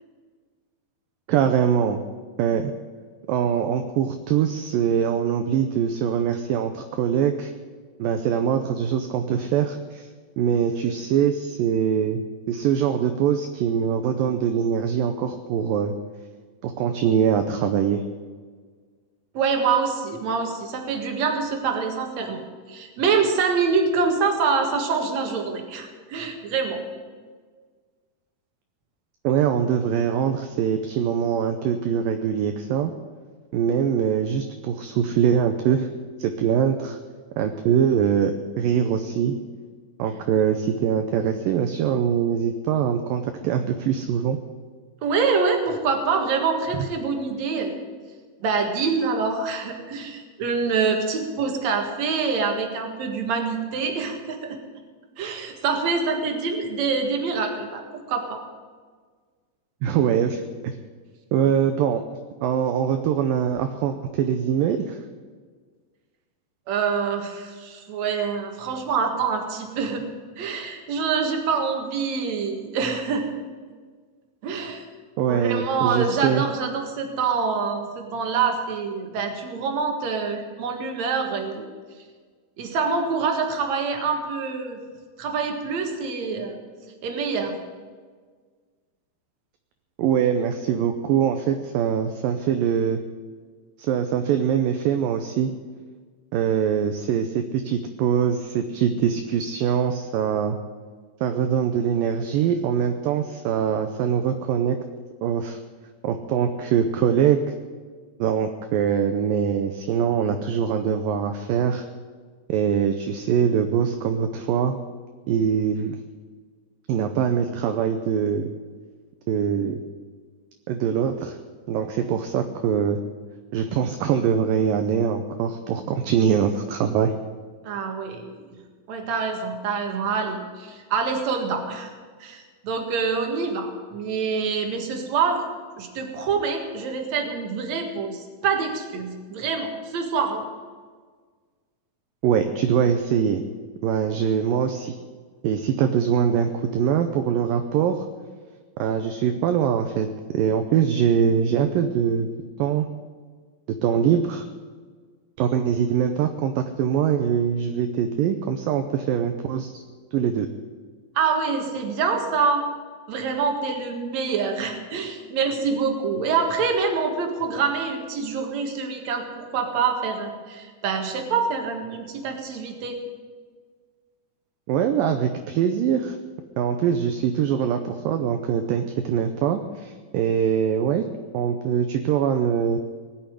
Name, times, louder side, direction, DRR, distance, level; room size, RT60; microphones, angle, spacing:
voice 1, 1.3-2.0 2.4-2.7 3.3-7.5 8.0-10.1 10.4-12.2 12.5-16.0 16.6-18.0 29.2-32.9 33.5-35.9 36.2-37.0 37.4-39.4 40.0-44.4 46.8-46.9 59.8-60.8 61.3-62.0 62.4-65.0 75.2-76.5 90.0-93.0 93.8-95.5 96.3-100.6 101.2-104.8 105.2-105.6 106.0-107.5 108.2-111.9 112.5-114.8 115.3-116.0 116.9-118.5 119.3-119.8 120.7-121.4 121.7-123.0 123.5-127.1 142.2-143.4 143.8-145.0 145.4-148.1 148.8-150.1 150.3-152.3 152.6-152.9 153.8-154.4 155.4-159.8 160.1-160.5 174.7-176.2 176.6-181.0 181.3-182.8, right 8 dB, 75° right, 6 dB, 2.3 m, -23 dB
voice 2, 19.3-22.4 22.7-26.8 45.0-47.8 48.4-54.6 55.2-57.8 58.1-58.4 66.7-70.1 70.4-73.3 74.4-74.8 75.3-81.7 82.6-84.8 85.2-86.6 87.0-87.6 127.6-128.5 128.9-131.9 132.2-135.4 135.8-140.5 161.2-162.6 163.1-173.0, right 5 dB, 55° right, 4 dB, 2.6 m, -25 dB
20.0 x 6.8 x 9.3 m, 1.5 s
omnidirectional pair, 4.5 m